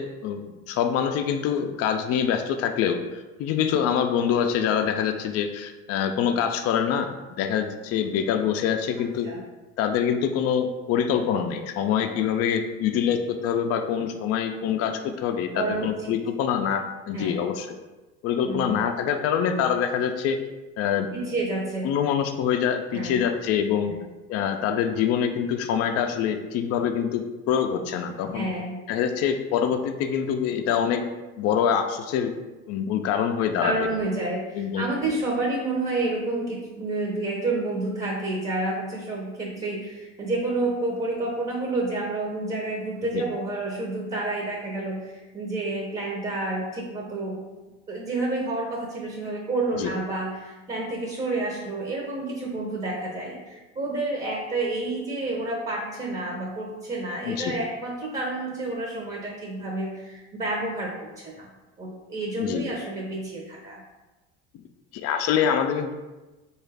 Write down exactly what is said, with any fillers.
উম সব মানুষই কিন্তু কাজ নিয়ে ব্যস্ত থাকলেও কিছু, কিছু আমার বন্ধু আছে যারা দেখা যাচ্ছে যে আ কোন কাজ করে না। দেখা যাচ্ছে বেকার বসে আছে কিন্তু তাদের কিন্তু কোন পরিকল্পনা নেই। সময় কিভাবে ইউটিলাইজ করতে হবে বা কোন সময়ে কোন কাজ করতে হবে তাদের করা কোন উচিত। পরিকল্পনা না জি, হ্যাঁ। অবশ্যই। পরিকল্পনা হুম। না থাকার কারণে তারা দেখা যাচ্ছে আ পিছিয়ে যাচ্ছে। অন্যমনস্ক হয়ে যা হ্যাঁ। পিছিয়ে যাচ্ছে এবং আ তাদের জীবনে কিন্তু সময়টা আসলে ঠিকভাবে কিন্তু প্রয়োগ হচ্ছে না। তখন হ্যাঁ। দেখা যাচ্ছে পরবর্তীতে কিন্তু এটা অনেক বড় আফসোসের মূল কারণ হয়ে দাঁড়াবে। কারণ হয়ে যায়। এবং আমাদের সবারই মনে হয় এরকম কিছ এ দুই এক জন বন্ধু থাকে যারা হচ্ছে সব ক্ষেত্রেই যেকোনো প পরিকল্পনা হলো যে আমরা অমুক জায়গায় ঘুরতে জি, যাবো। আ শুধু তারাই দেখা গেল যে প্ল্যানটা ঠিকমতো এ যেভাবে হওয়ার কথা ছিল সেভাবে করল জি, না বা প্ল্যান থেকে সরে আসলো। এরকম কিছু বন্ধু দেখা যায়। ওদের একটা এই যে ওরা পারছে না বা করছে না, জি, এটার একমাত্র কারণ হচ্ছে ওরা সময়টা ঠিকভাবে ব্যবহার করছে না। ও জি। এজন্যই আসলে পিছিয়ে থাকা। জি, আসলে আমাদের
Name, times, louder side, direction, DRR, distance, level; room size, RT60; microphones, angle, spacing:
voice 1, 0.0-7.1 7.4-9.3 9.8-17.8 18.2-20.4 20.8-21.1 21.8-23.9 24.3-28.5 28.9-31.1 31.4-32.3 32.7-33.9 34.5-34.9 43.1-43.2 49.7-49.9 57.2-57.5 62.4-62.7 64.9-65.9, left 8 dB, 55° left, 6 dB, 0.4 m, -25 dB
voice 2, 15.5-15.9 17.1-17.4 18.4-18.9 21.1-21.9 22.9-23.2 23.9-24.0 28.3-28.8 33.6-47.5 47.9-61.5 61.8-63.8, right 2 dB, 25° right, -2 dB, 0.7 m, -29 dB
3.7 x 2.4 x 3.3 m, 1.1 s
supercardioid pair, 95°, 30 cm